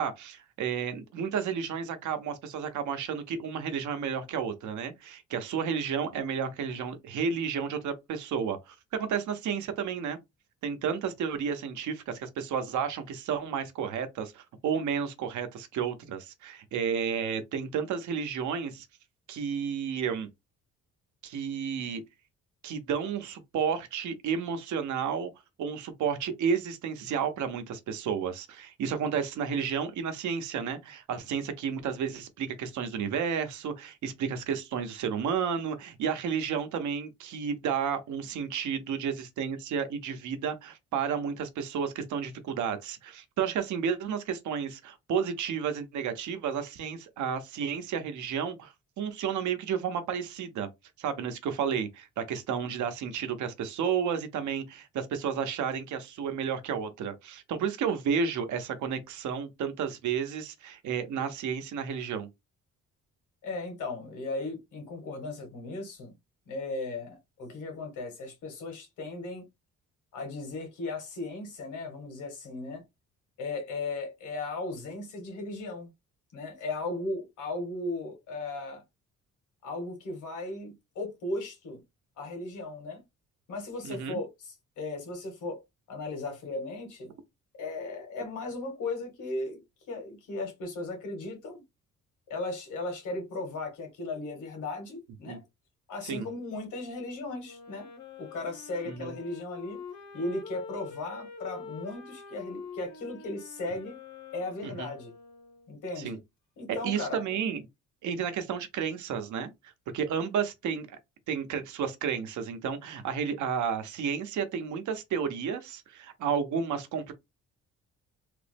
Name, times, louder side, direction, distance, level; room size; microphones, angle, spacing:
voice 1, 0.0-10.2 10.6-18.9 19.3-20.3 21.2-22.0 22.6-25.3 25.6-50.7 51.0-62.3 83.8-84.2 95.3-95.4 96.0-96.3 98.9-99.1 104.6-104.9 106.0-106.2 106.7-107.6 108.0-109.5 109.9-111.0 111.3-117.1, right 7 dB, 75° right, 0.8 m, -32 dB
voice 2, 63.4-66.1 66.5-69.4 70.1-72.8 73.4-75.9 76.3-78.8 79.6-81.8 82.2-83.0 83.5-85.6 85.9-87.1 87.6-89.6 89.9-91.6 92.3-95.4 95.9-97.9 98.2-99.8 100.1-104.0 104.3-105.1 105.7-106.2 106.6-107.2, left 2 dB, 80° left, 1.7 m, -36 dB
Wind instrument woodwind instrument, 97.4-105.8, left 5 dB, 65° left, 1.0 m, -46 dB
3.3 x 2.0 x 3.3 m
cardioid pair, 90°, 30 cm